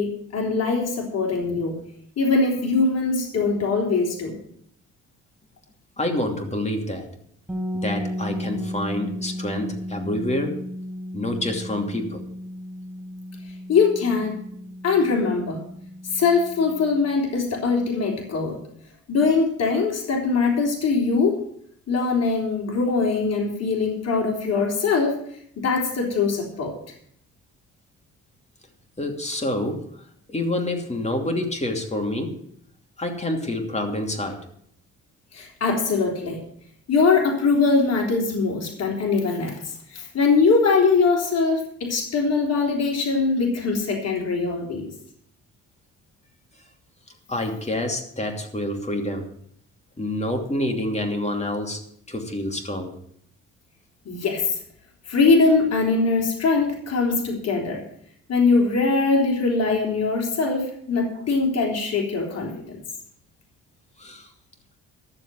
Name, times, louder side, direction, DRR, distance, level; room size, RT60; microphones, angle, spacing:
voice 1, 0.0-1.8 2.2-4.4 13.7-14.4 14.8-15.6 16.1-18.6 19.1-21.4 21.9-25.2 25.6-26.8 35.3-36.4 36.9-44.9 54.1-54.5 55.1-57.8 58.3-62.8, left 4 dB, 55° left, 0 dB, 3.7 m, -22 dB
voice 2, 6.0-7.1 7.8-10.6 11.1-12.2 29.0-29.8 30.3-32.4 33.0-34.4 47.3-49.3 50.0-51.8 52.1-52.9 64.0-64.3, left 1 dB, 20° left, 4 dB, 2.8 m, -27 dB
sound 1, 7.5-17.2, equal, ahead, 3.5 m, -34 dB
13.0 x 7.3 x 7.5 m, 0.66 s
cardioid pair, 90°, 30 cm